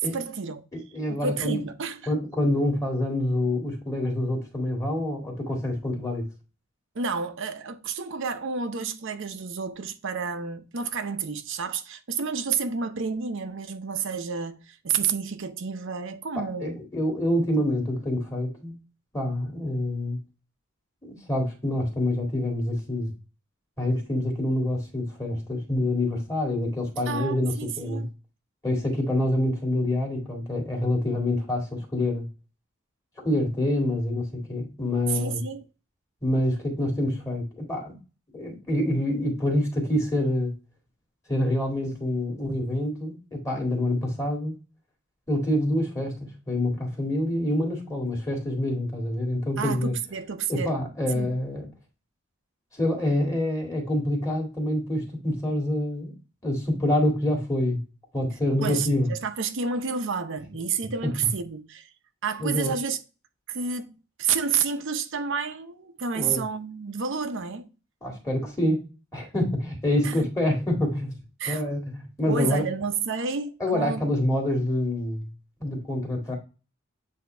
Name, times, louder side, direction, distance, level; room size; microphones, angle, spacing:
voice 1, 0.0-0.6 1.1-2.1 6.9-16.8 27.1-28.1 35.1-35.6 49.6-50.7 51.1-51.3 58.6-61.9 62.2-63.0 63.5-67.7 70.0-70.3 71.4-71.6 72.3-74.1, right 5 dB, 65° right, 0.7 m, -30 dB
voice 2, 0.7-1.6 2.1-6.2 16.4-18.7 19.1-20.2 21.0-23.1 23.8-28.0 28.6-32.3 33.2-35.4 36.2-37.9 38.3-40.5 41.3-44.6 45.3-46.1 46.5-49.9 50.5-51.6 52.7-56.1 56.4-57.8 58.1-59.1 62.4-62.7 66.1-66.4 68.0-68.8 69.1-71.1 71.5-72.6 73.6-75.3 75.6-76.4, left 1 dB, 15° left, 1.9 m, -26 dB
8.1 x 2.9 x 4.3 m
head